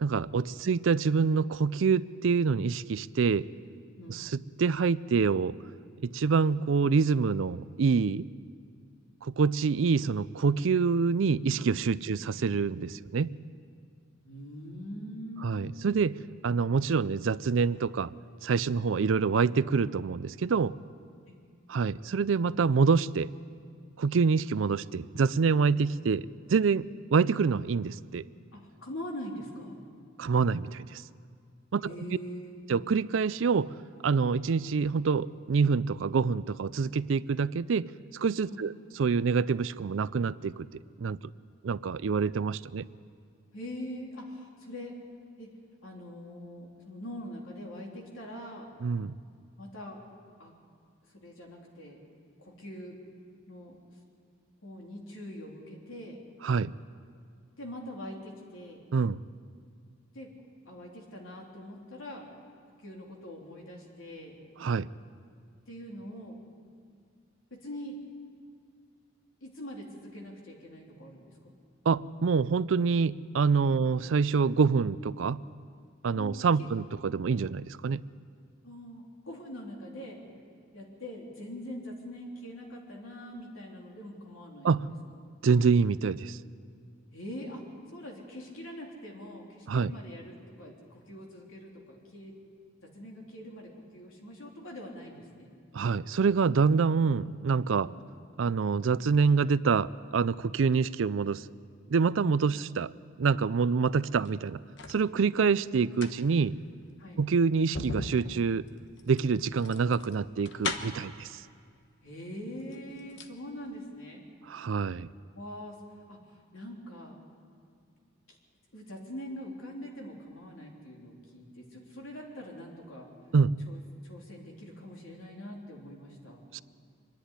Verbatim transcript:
なんか落ち着いた自分の呼吸っていうのに意識して、うん。吸って吐いてを一番こうリズムのいい、心地いいその呼吸に意識を集中させるんですよね。うーん。はい。それで、あの、もちろんね、雑念とか、最初の方はいろいろ湧いてくると思うんですけど、はい。それでまた戻して、呼吸に意識戻して、雑念湧いてきて、全然湧いてくるのはいいんですって。あ、構わないんですか？構わないみたいです。またへ呼吸ってをえ。繰り返しを、あの、いちにちほんとにふんとかごふんとかを続けていくだけで、少しずつそういうネガティブ思考もなくなっていくって、なんとなんか言われてましたね。へえ、あ、それ、え、あの、その脳の中で湧いてきたら、うん。また、あ、それじゃなくて、呼吸のす方に注意を向けて、はい。で、また湧いてきて、うん。で、あ、湧いてきたなと思ったら、呼吸のことを思い出してはい。っていうのを、別にいつまで続けなくちゃいけないとかあるんですか？あ、もうほんとに、あの、最初はごふんとか、あの、あ、さんぷんとかでもいいんじゃないですかね。ああ、ごふんの中でやって、全然雑念消えなかったなみたいなのでも構わないんですあ、か？全然いいみたいです。ええ、あ、そうだ、じゃ、消しきらなくても、消しきはい。るまでやるとか、呼吸を続けるとか、消え雑念が消えるまで呼吸をしましょうとかではないんですね。はい。それがだんだん、なんか、あの、雑念が出た、あの、呼吸に意識を戻す。で、また戻した。なんか、もまた来たみたいな。それを繰り返していくうちに、はい。呼吸に意識が集中できる時間が長くなっていくみたいです。へえ、そうなんですね。はい。わあ、すあ、なんか、きう雑念が浮かんでても構わないっていうのを聞いて、ちょっとそれだったらなんとか、うん。ちょう挑戦できるかもしれないなって思いました。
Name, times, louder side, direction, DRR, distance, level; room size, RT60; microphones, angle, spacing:
voice 1, 0.0-3.5 4.1-5.6 6.0-8.3 9.2-13.3 15.4-16.2 16.4-18.1 18.4-20.8 21.7-23.3 24.0-26.9 27.1-28.3 30.2-31.0 31.7-31.9 32.7-33.7 34.0-38.7 39.0-40.7 41.0-41.2 41.6-42.8 48.8-49.2 56.4-56.7 58.9-59.2 64.6-64.9 71.9-75.4 76.0-78.0 84.6-84.8 85.4-86.4 89.7-89.9 95.7-97.9 98.4-101.5 101.9-102.9 103.2-104.6 104.9-106.6 107.2-108.6 109.1-111.4 114.5-115.1 123.3-123.5 126.5-126.6, right 5 dB, 70° right, 18 dB, 0.4 m, -26 dB
voice 2, 14.3-15.6 21.3-21.4 28.5-29.8 31.8-32.6 38.4-38.7 43.5-45.0 45.4-45.6 45.8-48.7 49.6-50.0 50.4-50.5 51.1-52.0 52.4-53.0 53.5-53.8 54.6-56.2 57.6-58.8 60.1-60.3 60.7-62.3 62.8-64.4 65.7-66.4 67.5-68.0 69.4-71.5 76.2-76.7 78.6-80.2 80.7-84.8 87.1-92.3 92.8-95.5 97.8-98.0 107.0-107.2 112.0-114.2 115.3-117.2 118.3-118.4 118.7-123.1 123.6-126.4, equal, 85° left, -1 dB, 3.4 m, -43 dB
sound 1, 104.1-105.0 105.8-111.1 112.1-112.2 112.6-113.4 113.7-113.8, left 3 dB, 65° left, 1.1 m, -39 dB
25.0 x 10.5 x 10.0 m, 2.1 s
head